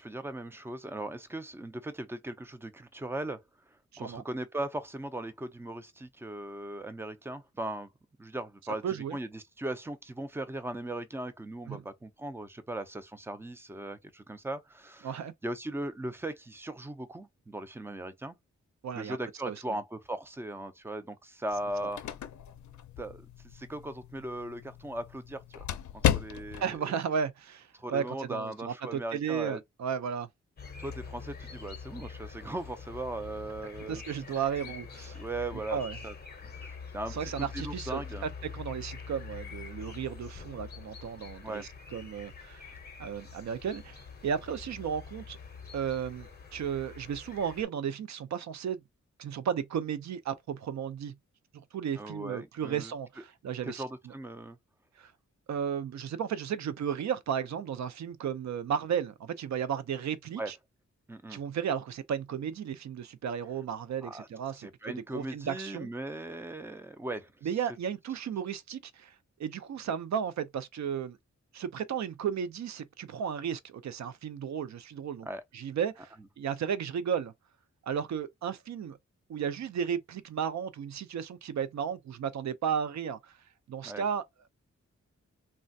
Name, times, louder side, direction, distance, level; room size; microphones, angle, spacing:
voice 1, 0.0-3.4 4.0-7.9 8.2-8.8 9.1-18.4 18.9-22.0 23.0-25.7 26.1-26.9 27.7-29.6 30.8-34.0 34.6-34.7 35.0-36.1 36.4-38.3 41.4-41.7 52.0-52.9 53.6-54.6 60.4-60.5 61.1-61.4 64.0-64.3 64.6-67.3 75.3-75.4 83.8-84.0, right 1 dB, 10° right, 0.3 m, -38 dB
voice 2, 8.8-9.2 11.7-11.8 15.0-15.3 18.8-19.2 19.5-19.6 21.8-21.9 26.6-30.3 33.9-35.2 35.7-36.0 37.1-42.7 43.0-45.4 45.7-48.8 49.2-51.2 51.5-54.1 55.0-55.1 55.5-60.5 61.3-65.9 67.4-69.1 69.4-71.2 71.5-75.3 75.5-77.3 77.9-79.0 79.3-83.3 83.7-84.2, right 7 dB, 70° right, 0.5 m, -34 dB
sound 1, 21.5-26.8, left 11 dB, 75° left, 0.4 m, -35 dB
sound 2, 30.6-47.7, left 5 dB, 35° left, 0.6 m, -45 dB
3.2 x 2.1 x 2.6 m
wide cardioid pair, 175°, 29 cm